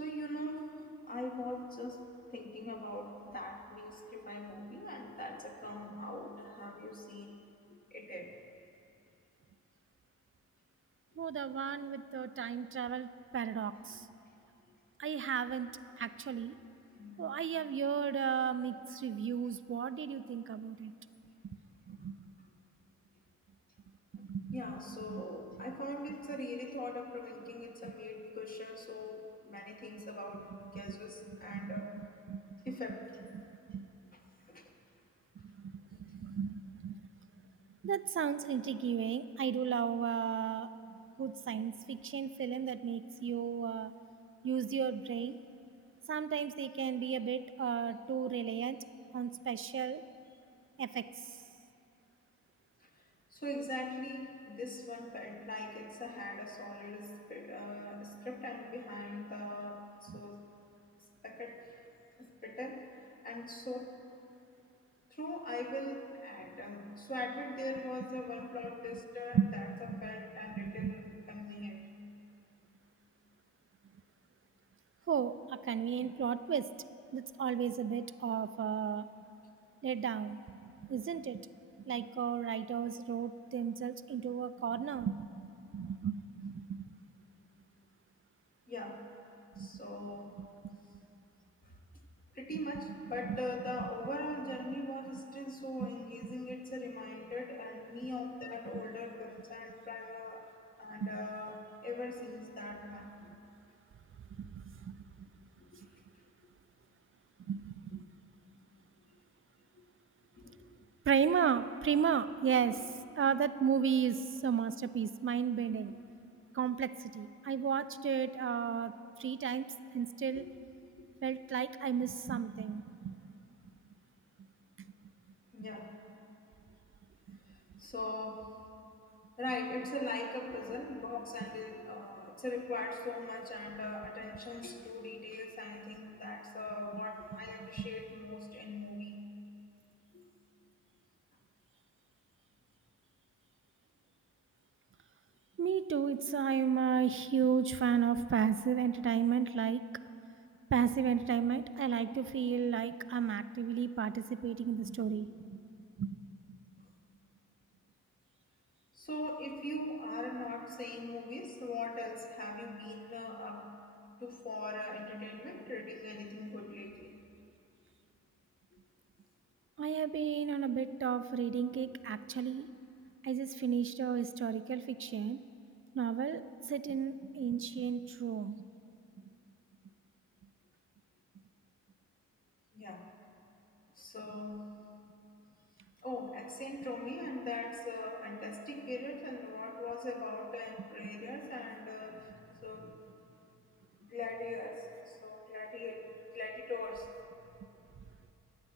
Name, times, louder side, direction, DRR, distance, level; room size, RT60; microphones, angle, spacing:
voice 1, 0.0-7.3 7.9-8.3 17.0-17.2 24.2-30.5 30.7-32.0 32.7-33.1 34.1-34.2 34.5-34.7 53.3-60.5 61.2-61.7 62.2-62.8 63.2-63.9 65.1-71.8 88.7-89.0 89.6-90.4 91.6-91.7 92.3-100.5 100.8-103.3 105.7-105.8 110.4-110.7 112.6-112.7 120.3-120.5 121.0-121.1 125.5-125.9 127.8-128.5 129.4-139.2 140.1-140.2 159.0-163.7 164.2-167.2 182.7-183.1 184.0-184.7 186.0-193.2 194.0-197.1, left 1 dB, 25° left, 2 dB, 1.7 m, -42 dB
voice 2, 11.2-14.1 15.0-15.7 16.0-16.5 17.2-20.9 21.9-22.2 24.1-24.6 25.1-25.2 27.8-27.9 30.9-31.0 31.5-31.8 32.3-32.4 33.3-33.4 33.7-33.9 35.6-35.7 36.0-37.0 37.8-40.7 41.2-43.9 44.4-45.4 46.1-48.8 49.1-50.0 50.8-51.0 60.1-60.2 69.3-69.5 69.9-70.0 70.6-70.9 75.1-76.7 77.1-79.0 79.8-81.4 81.9-85.3 85.7-86.9 89.6-89.7 90.4-90.5 93.2-93.4 95.8-95.9 101.0-101.1 104.5-105.0 107.5-108.0 111.1-112.8 113.2-114.2 114.4-115.9 116.5-118.9 119.2-120.5 121.2-123.2 127.3-127.4 137.6-137.9 145.6-149.9 150.7-155.6 156.0-156.2 169.8-172.7 173.2-175.4 175.9-178.6, right 7 dB, 40° right, 14 dB, 0.5 m, -34 dB
13.0 x 8.5 x 5.8 m, 2.7 s
supercardioid pair, 45°, 33 cm